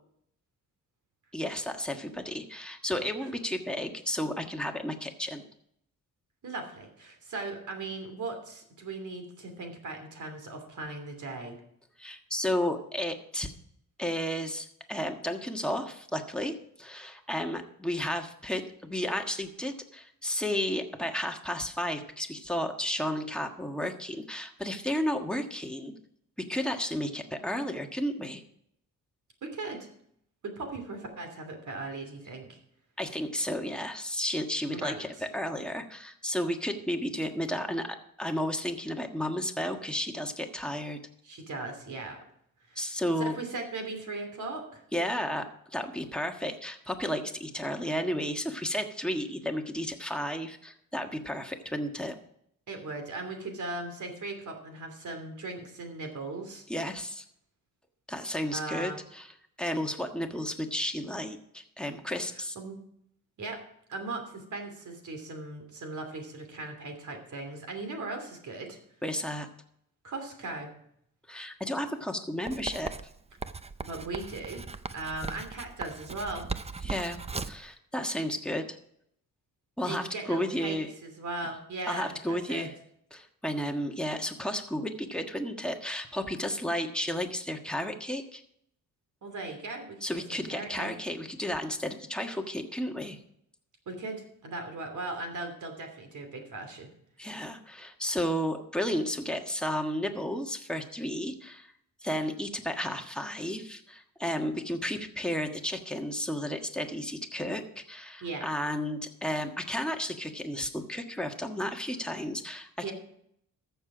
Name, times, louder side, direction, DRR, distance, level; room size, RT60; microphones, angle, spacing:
voice 1, 1.3-5.5 12.0-13.5 14.0-25.9 26.4-28.4 33.0-41.0 42.7-43.3 44.9-45.5 45.7-52.2 56.7-57.2 58.1-59.3 59.6-62.5 69.0-69.5 71.3-72.9 76.8-77.2 77.4-78.8 79.8-80.9 81.9-82.7 83.1-88.4 90.0-93.2 97.2-101.7 102.0-112.9, equal, 5° left, 3 dB, 1.5 m, -33 dB
voice 2, 6.4-11.6 29.4-29.9 30.4-32.6 34.7-35.0 41.2-42.2 42.7-42.9 43.2-44.8 52.7-56.6 58.5-59.0 62.5-62.8 63.4-63.6 63.9-68.8 70.0-70.7 73.8-74.6 74.9-76.4 79.9-82.7 89.2-90.9 93.9-96.9 108.2-108.5 112.8-112.9, right 3 dB, 55° right, 5 dB, 2.9 m, -38 dB
Writing, 72.5-77.7, right 4 dB, 20° right, 0.6 m, -38 dB
14.0 x 7.1 x 5.0 m, 0.71 s
cardioid pair, 90°, 35 cm